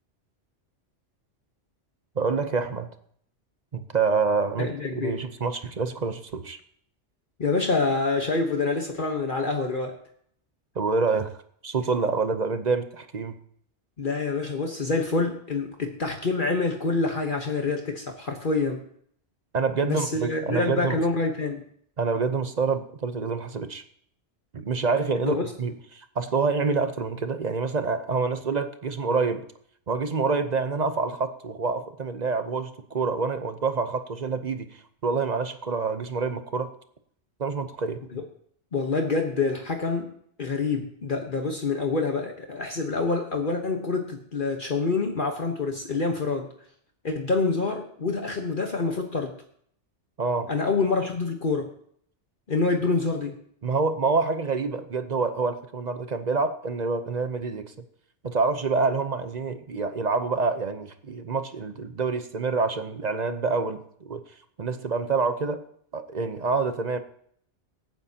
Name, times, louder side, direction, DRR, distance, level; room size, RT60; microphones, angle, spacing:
voice 1, 2.2-2.9 3.7-6.6 10.8-11.3 11.6-13.4 19.5-21.0 22.0-23.8 24.5-29.5 29.9-36.7 37.4-38.0 50.2-50.5 53.6-57.7 58.2-64.2 64.6-65.6 65.9-67.0, right 4 dB, 40° right, 9 dB, 0.8 m, -27 dB
voice 2, 4.6-5.2 7.4-9.9 14.0-18.8 19.8-21.6 25.2-25.4 38.1-38.2 38.7-40.1 40.4-46.5 47.0-49.3 50.5-51.7 52.5-53.4, left 3 dB, 45° left, 3 dB, 1.2 m, -26 dB
23.5 x 9.3 x 2.8 m, 0.64 s
omnidirectional pair, 1.2 m